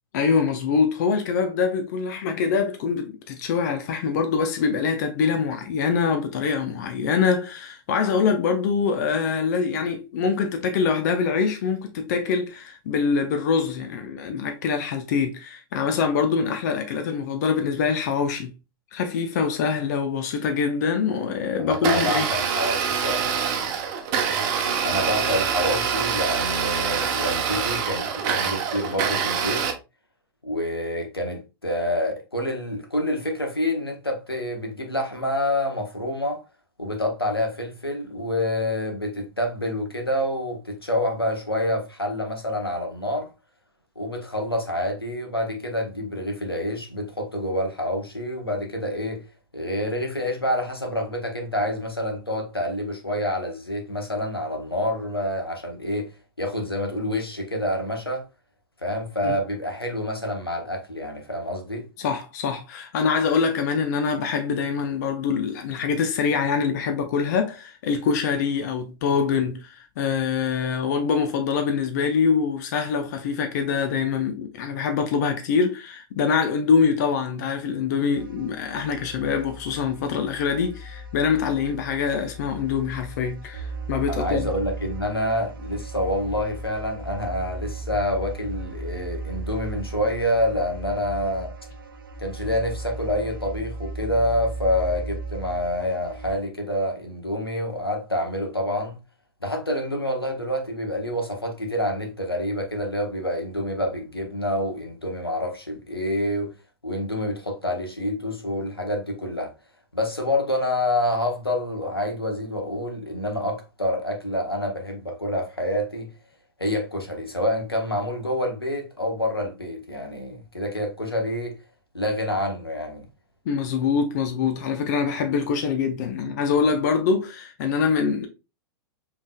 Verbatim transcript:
أيوه مضبوط، هو الكباب ده بيكون لحمة كده بتكون بت بتتشوي على الفحم برضه، بس بيبقى ليها تتبيلة معيّنة بطريقة معيّنة، وعايز أقول لك برضه آآ ل يعني ممكن تتاكل لوحدها بالعيش، وممكن تتاكل بال بالرز، يعني معاك كلا الحالتين، يعني مثلًا برضه من أحلى الأكلات المفضلة بالنسبة لي الحواوشي، خفيفة وسهلة وبسيطة جدًا، وباكلها بالعيش. أنا باعشق الحواوشي، يعني والدتي كانت بتعمله كتير برضه في البيت، وكانت آه، كل ال كل الفكرة فيه إن أنت بت بتجيب لحمة مفرومة، وبتقطّع عليها فلفل، وبتتبّل وكده، وبتتشوّح بقى شوية في حلة مثلًا على النار، وبتخلّص عادي، وبعد كده تجيب رغيف العيش بتحط جواه الحواوشي، وبعد كده إيه، آآ رغيف العيش بقى على حسب رغبتك، أنت عايز مثلًا تقعد تقلّبه شوية على الزيت مثلًا على النار ما- عشان إيه، ياخد زي ما تقول وِش كده قرمشة، فاهم؟ إمم. فبيبقى حلو مثلًا مع الأكل يعني، فاهم قصدي؟ صح، صح. أنا عايز أقول لك كمان إن أنا باحب دايمًا برضه ال من الحاجات السريعة يعني اللي باحب آكلها، الكشري أو الطاجن، آآ وجبة مفضلة بالنسبة لي وسهلة وخفيفة كده دايمًا يعني باحب أطلبها كتير، ده مع الأندومي طبعًا، أنت عارف الأندومي إحنا كشباب وخصوصًا الفترة الأخيرة دي بقينا متعلقين بحاجة اسمها أندومي حرفيًا، ما أنا عايز بيتقطع. أقول لك إن أنا لسه والله فعلًا أنا لسه واكل آآ إندومي من شوية، لإن أنا كانش ليا نفسي آكل أي طبيخ وكده، فجبت معايا حالي كده إندومي وقعدت أعمله طبعًا. ده حتى الإندومي والله دلوقتي بيبقى ليه وصفات كتير على النت غريبة كده، اللي هو بيبقى إندومي بقى بالجبنة، وإندومي معرفش بإيه، وإندومي بتحط عليه شيتوس والحاجات دي كلها. بس برضه أنا هفضل أعيد وأزيد وأقول إن أنا أكتر أكلة أنا بحب أكلها في حياتي هي الكشري، سواء كان معمول جوه البيت أو بره البيت، يعني كده كده الكشري لا غنى عنه يعني. مضبوط، مضبوط. على فكرة أنا باحب الكشري جدًا، أنا عايز أقول لك برضه إن أنا من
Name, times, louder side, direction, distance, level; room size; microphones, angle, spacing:
voice 1, 0.1-18.5 18.9-22.3 59.2-59.3 62.0-84.5 123.5-128.3, left 6 dB, 50° left, 0.6 m, -24 dB
voice 2, 21.6-23.3 24.8-29.6 30.4-36.4 36.8-43.3 44.0-49.2 49.5-56.1 56.4-58.2 58.8-61.8 84.1-91.5 92.2-99.0 99.4-106.5 106.8-109.5 109.9-116.1 116.6-121.5 121.9-123.1, left 1 dB, 85° left, 1.0 m, -27 dB
Domestic sounds home sounds, 21.7-29.7, right 7 dB, 40° right, 0.9 m, -25 dB
sound 1, 78.2-96.3, right 2 dB, 65° right, 0.6 m, -36 dB
5.2 x 3.3 x 2.3 m
figure-of-eight pair, 100°, 12 cm